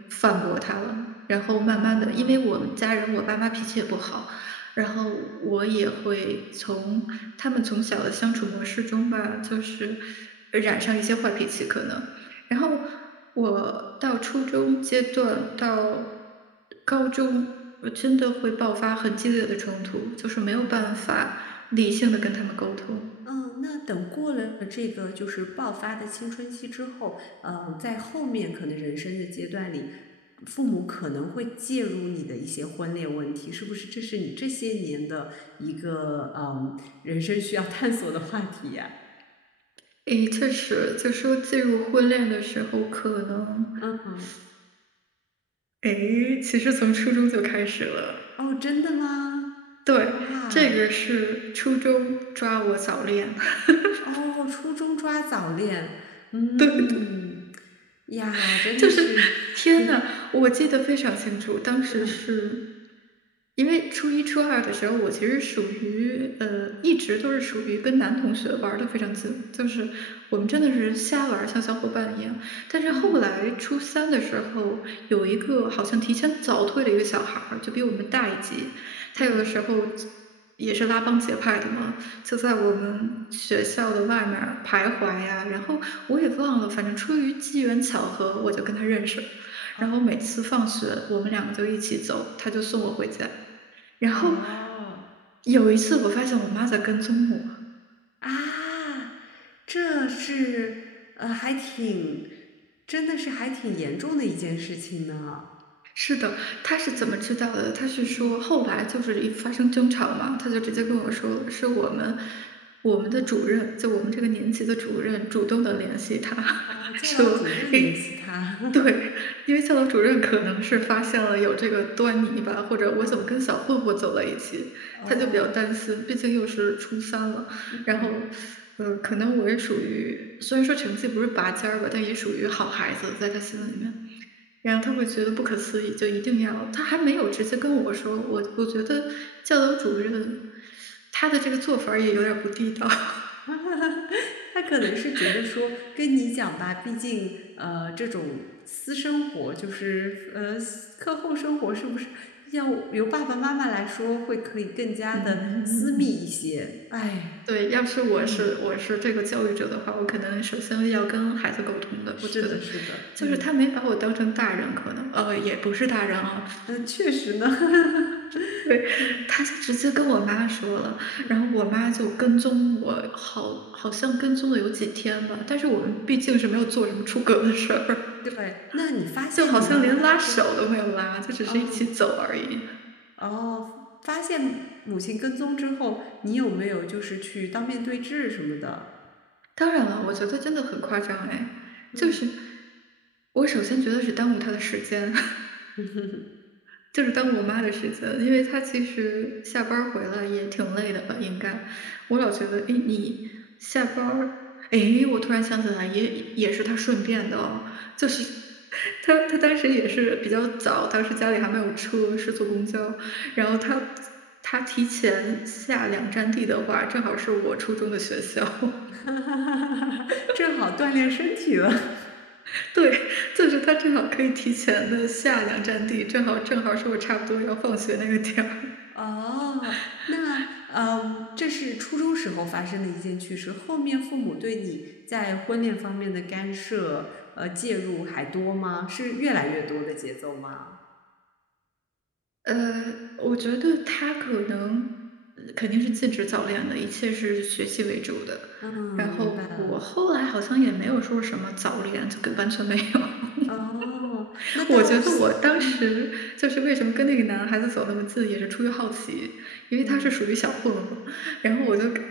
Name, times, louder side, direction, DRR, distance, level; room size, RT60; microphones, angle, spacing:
voice 1, 0.0-13.1 13.4-16.1 16.9-17.5 17.8-23.1 40.1-43.8 45.8-48.1 49.9-54.0 56.6-56.7 58.3-59.3 59.6-62.6 63.6-79.9 80.6-93.3 94.0-94.6 95.5-97.6 106.0-112.6 112.8-117.9 118.7-133.9 134.6-143.3 145.1-145.4 155.1-156.0 157.5-166.6 168.7-178.0 178.7-178.8 179.4-182.8 189.6-192.5 193.3-195.4 196.9-203.2 203.6-204.3 204.7-208.3 208.7-213.8 214.4-218.7 220.3-220.4 222.5-228.7 229.6-230.4 242.4-244.9 245.4-248.7 249.0-253.5 254.4-262.0, right 5 dB, 55° right, 8 dB, 0.4 m, -24 dB
voice 2, 1.7-2.4 20.6-21.4 23.3-30.0 30.4-38.9 43.8-44.3 48.4-49.5 50.1-50.7 54.1-57.4 58.1-59.3 59.7-59.9 61.9-62.2 70.4-70.6 72.8-73.2 79.2-79.4 89.7-90.0 94.1-95.0 98.2-100.9 101.2-102.4 102.9-105.4 106.9-107.2 108.2-108.3 110.7-110.9 116.7-118.9 123.0-123.3 124.9-125.6 127.7-128.1 133.6-133.7 143.5-155.5 155.8-157.3 158.1-158.5 162.2-163.5 166.7-168.7 169.0-169.2 178.4-180.3 181.5-181.9 183.2-183.7 184.0-184.6 184.9-188.8 191.9-192.2 195.8-196.2 213.4-213.6 218.9-222.1 228.9-240.8 248.6-249.8 253.5-255.1 255.6-255.8 259.8-260.1, left 3 dB, 55° left, 7 dB, 0.5 m, -29 dB
8.2 x 6.9 x 2.6 m, 1.4 s
head